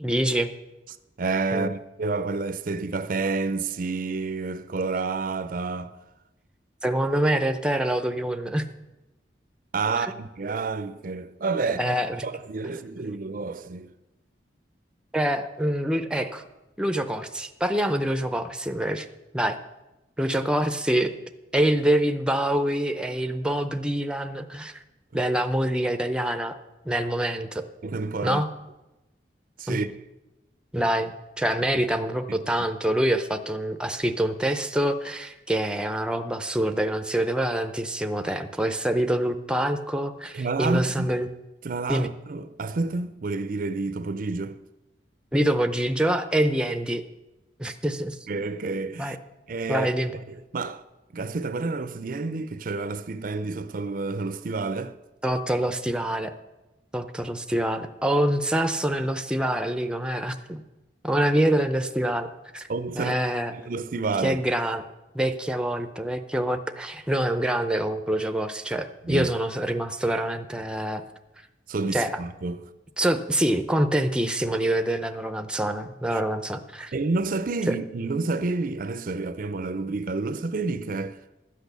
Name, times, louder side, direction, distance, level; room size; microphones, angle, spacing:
voice 1, 0.0-0.5 1.5-1.7 6.8-8.7 10.0-10.1 11.7-12.3 15.1-16.4 16.8-19.1 19.3-19.6 20.2-21.1 21.5-24.8 25.1-26.6 26.9-27.6 28.2-28.5 29.7-29.8 30.7-41.3 41.9-42.1 45.3-47.0 47.6-48.2 49.0-49.2 49.7-50.2 55.2-56.3 56.9-60.6 61.0-62.3 62.5-62.7 62.9-63.5 64.2-64.8 65.1-71.0 71.9-72.2 73.0-76.9 77.7-77.8, right 1 dB, 5° right, 0.6 m, -25 dB
voice 2, 1.2-6.0 9.7-12.0 12.2-13.9 27.8-28.4 29.6-29.9 40.3-41.1 41.6-44.6 48.3-49.2 49.5-49.9 50.3-50.8 51.1-54.9 62.7-63.1 63.5-64.4 69.0-69.3 71.7-72.7 76.1-76.2 76.9-81.2, right 3 dB, 50° right, 0.5 m, -29 dB
12.5 x 8.3 x 6.8 m
head